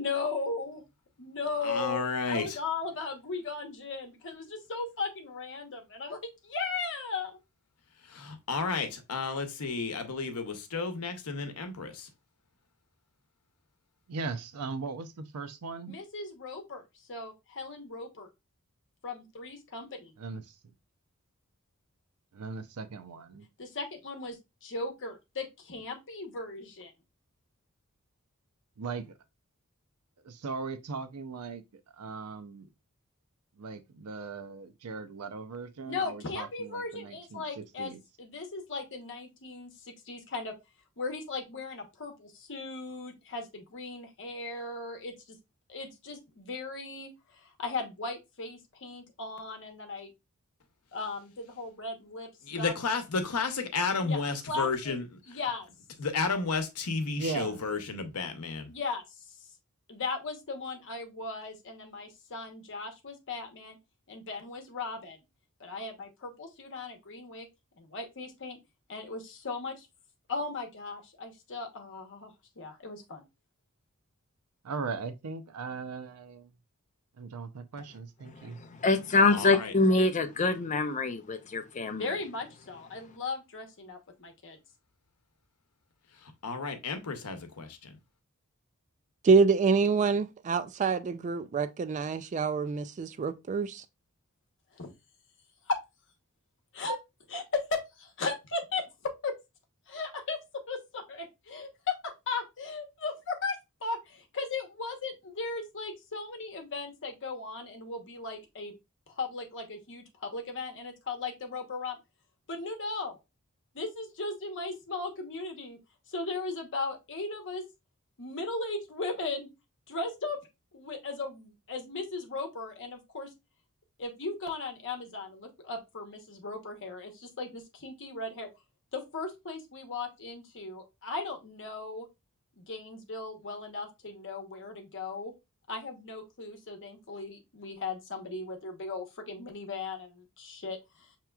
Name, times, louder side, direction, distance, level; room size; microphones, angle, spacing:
voice 1, 0.0-0.8 1.2-7.3 15.9-16.8 17.1-18.3 19.0-20.1 23.6-26.9 35.8-40.5 41.0-45.4 45.7-47.1 47.4-50.1 50.9-52.3 52.6-52.7 54.0-54.2 54.5-54.9 55.3-55.7 58.7-59.3 59.9-63.8 64.1-65.2 65.6-67.5 67.8-68.6 68.9-69.9 70.3-72.3 72.6-73.2 82.0-84.6 94.7-94.9 95.7-95.8 96.7-97.0 97.3-99.3 99.9-108.7 109.1-112.0 112.5-113.2 113.7-115.8 116.1-117.7 118.2-119.5 119.9-120.4 120.7-123.3 124.0-128.5 128.9-132.1 132.6-135.3 135.7-141.1, left 3 dB, 60° left, 1.0 m, -37 dB
voice 2, 1.6-2.6 8.0-12.1 52.4-55.0 55.3-55.4 56.0-58.7 79.3-79.7 86.2-87.9, left 4 dB, 90° left, 0.8 m, -32 dB
voice 3, 14.1-16.0 20.2-20.6 22.3-23.5 28.8-29.1 30.2-32.7 33.6-38.0 57.2-57.6 74.6-76.5 77.2-78.6, right 4 dB, 90° right, 0.6 m, -39 dB
voice 4, 78.3-82.1, left 3 dB, 35° left, 0.5 m, -25 dB
voice 5, 89.2-93.8, right 4 dB, 35° right, 0.3 m, -26 dB
5.8 x 2.9 x 2.3 m
head